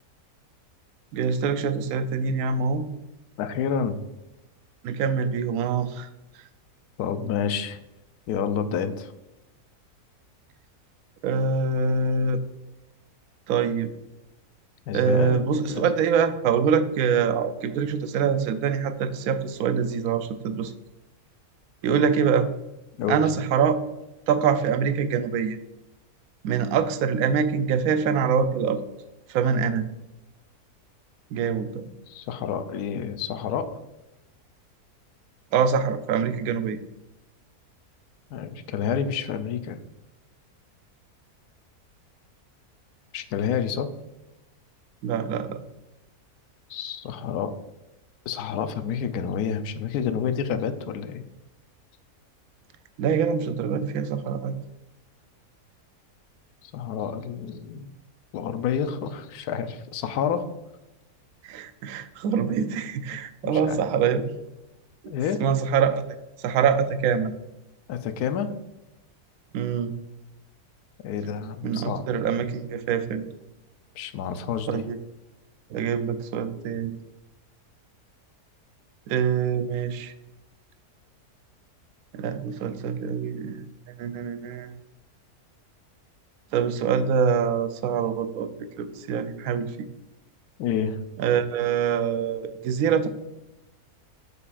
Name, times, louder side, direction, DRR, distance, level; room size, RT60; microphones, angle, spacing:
voice 1, 1.1-2.9 4.8-6.1 11.2-12.4 13.5-13.9 14.9-20.7 21.8-22.5 23.1-23.8 24.3-25.6 26.4-28.8 29.3-29.9 31.3-31.8 35.5-36.8 45.0-45.6 53.0-54.6 61.4-64.4 65.0-65.1 65.4-66.0 66.4-67.3 69.5-69.9 71.6-73.2 74.7-75.0 75.7-77.0 79.1-80.1 82.1-83.7 84.0-84.7 86.5-88.5 88.8-89.9 91.2-93.1, right 6 dB, 75° right, 10 dB, 1.0 m, -24 dB
voice 2, 3.4-4.0 7.0-7.8 8.3-9.1 14.9-15.9 23.0-23.2 32.1-33.7 38.3-39.8 43.1-43.9 46.7-47.5 48.3-51.2 56.6-57.9 58.3-60.4 62.4-62.6 63.4-63.8 65.1-65.4 67.9-68.5 71.0-72.1 74.0-74.8 90.6-91.0, left 7 dB, 85° left, 9 dB, 1.1 m, -29 dB
6.9 x 6.7 x 2.4 m, 0.96 s
omnidirectional pair, 1.6 m